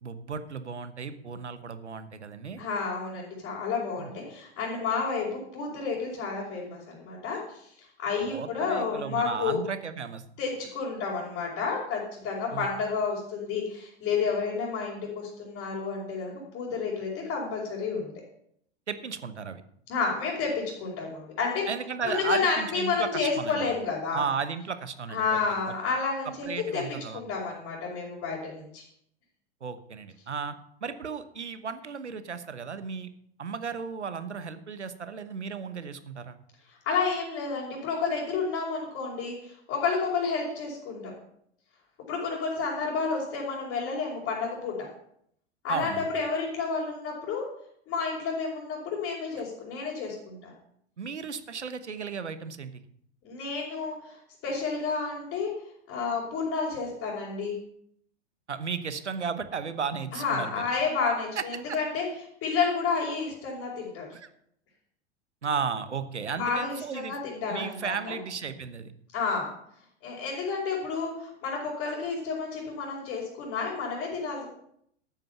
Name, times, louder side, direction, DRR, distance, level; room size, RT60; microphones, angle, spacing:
voice 1, 0.0-2.6 4.0-4.1 8.2-10.2 12.5-12.7 18.9-19.6 21.7-23.6 24.1-25.4 26.2-27.3 29.6-30.6 30.8-33.1 33.4-36.4 45.7-46.1 51.0-52.9 58.5-60.6 61.5-61.8 64.1-64.3 65.4-67.2 67.5-68.9, right 6 dB, 85° right, 11 dB, 1.2 m, -34 dB
voice 2, 2.6-7.7 8.0-9.6 10.4-18.1 19.9-21.7 22.0-24.2 25.1-26.5 26.7-26.8 27.1-28.8 36.8-41.1 42.0-44.9 45.6-47.4 47.9-50.5 53.2-55.5 55.9-57.5 60.1-62.1 62.4-64.1 66.4-68.2 69.1-69.5 70.0-74.5, left 5 dB, 40° left, -5 dB, 4.8 m, -30 dB
13.5 x 9.1 x 5.8 m, 0.70 s
figure-of-eight pair, 90°, 34 cm